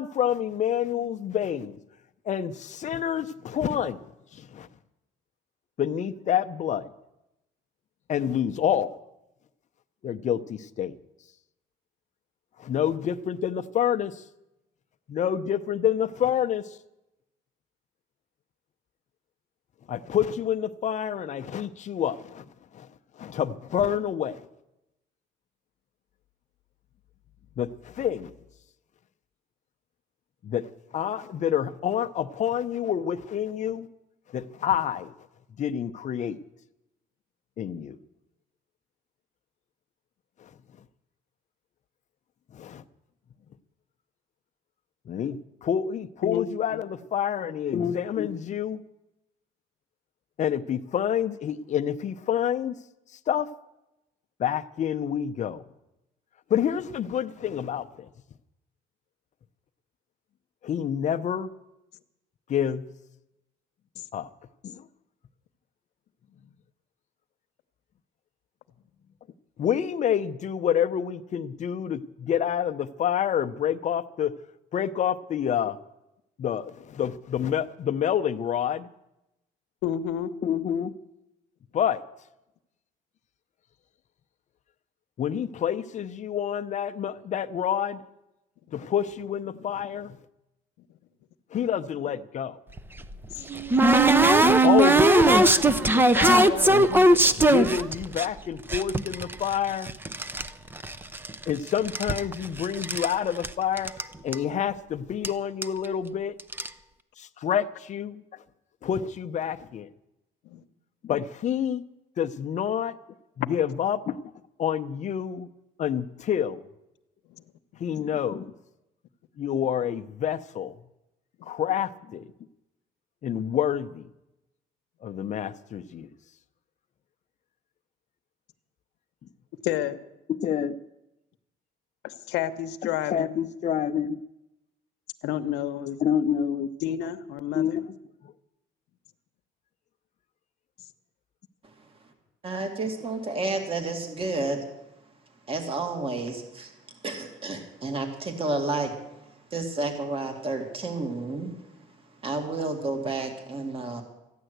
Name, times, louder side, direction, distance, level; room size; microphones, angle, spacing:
voice 1, 0.0-1.8 2.3-4.0 4.3-4.7 5.8-6.9 8.1-8.9 10.0-10.9 12.6-14.2 15.1-16.7 19.9-22.4 22.7-22.9 23.2-24.4 27.6-28.3 30.4-30.7 30.9-33.9 34.3-35.1 35.6-36.4 37.6-38.0 40.4-40.5 42.5-42.8 45.1-48.8 50.4-52.8 53.3-53.5 54.4-55.6 56.5-58.1 60.6-61.5 62.5-62.9 64.1-64.3 64.6-64.8 69.6-74.3 74.7-75.8 76.4-78.9 80.4-80.9 81.7-82.0 85.2-88.0 88.7-90.2 91.5-92.6 94.5-99.9 101.5-106.3 107.2-108.2 108.8-109.9 111.0-111.8 112.2-112.9 113.4-114.2 114.6-115.5 115.8-116.6 117.8-118.5 119.4-120.8 121.4-122.3 123.2-124.1 125.0-126.1 130.3-130.8 133.1-134.2 136.0-136.7 137.5-137.8, left 9 dB, 45° left, 0.7 m, -28 dB
voice 2, 46.2-46.8 64.0-64.1 79.8-80.3 93.3-93.4 110.4-110.6 121.4-121.5 129.6-130.0 132.0-133.3 135.2-136.0 136.8-137.8, left 11 dB, 90° left, 0.9 m, -30 dB
sound 1, 92.8-98.3 98.7-100.5 100.8-101.5 101.8-103.1 103.4-103.5 103.8-104.0 104.3-104.4 105.2-105.3 105.6-105.9 106.4-106.7, right 2 dB, 10° right, 0.6 m, -20 dB
voice 3, 142.4-144.6 145.5-146.7 147.0-149.0 149.5-151.5 152.2-154.0, right 2 dB, 35° right, 2.2 m, -30 dB
14.0 x 10.0 x 8.0 m
cardioid pair, 110°, 17 cm